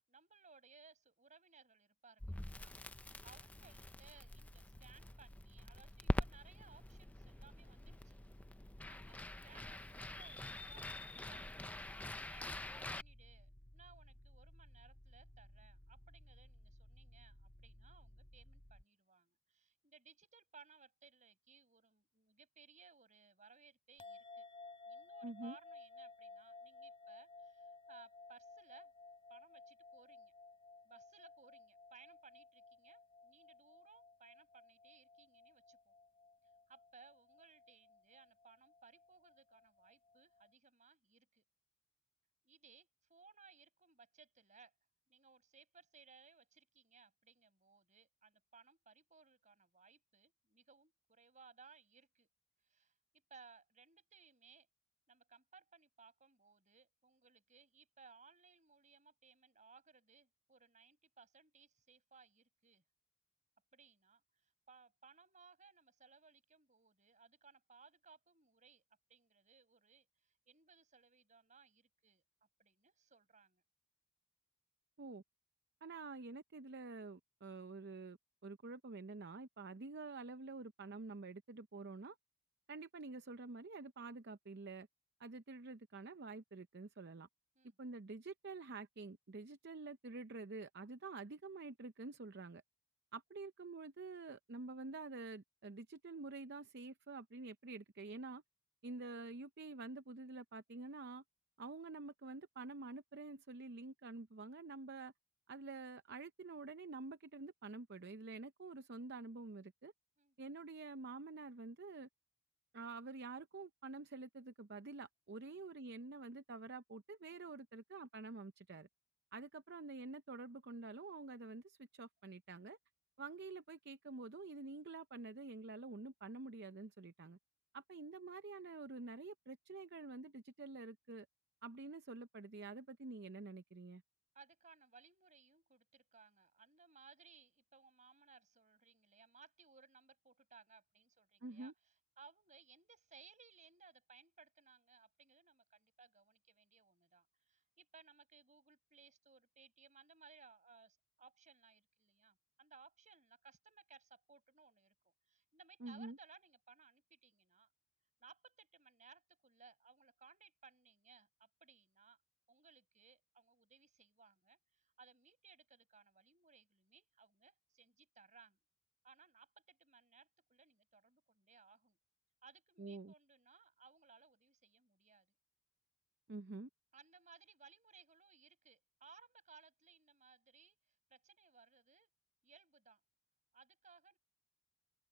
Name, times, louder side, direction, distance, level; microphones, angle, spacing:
voice 1, 0.0-8.2 8.8-24.5 24.8-28.9 29.3-30.3 30.8-35.9 36.7-41.4 42.4-44.7 45.1-52.3 52.6-54.7 55.1-62.8 63.7-68.8 69.1-72.2 72.6-73.6 87.5-87.8 110.2-110.3 115.4-115.6 119.5-119.6 134.3-157.7 158.2-162.2 162.5-168.6 169.0-172.0 172.4-175.3 176.9-182.1 182.4-183.0 183.5-184.2, right 5 dB, 35° right, 6.3 m, -64 dB
Crackle, 2.2-13.0, left 1 dB, 5° left, 0.4 m, -45 dB
sound 1, 4.2-18.8, equal, 50° left, 4.7 m, -60 dB
sound 2, 24.0-40.5, left 3 dB, 25° left, 6.1 m, -57 dB
voice 2, 25.2-25.6 75.0-75.2 75.8-78.2 78.4-82.2 82.7-84.9 85.2-87.3 87.8-92.6 93.1-98.4 98.8-101.2 101.6-105.1 105.5-109.9 110.4-112.1 112.7-118.9 119.3-122.8 123.2-127.4 127.7-131.3 131.6-134.0 141.4-141.7 155.8-156.2 172.8-173.1 176.3-176.7, right 3 dB, 50° right, 0.7 m, -49 dB
head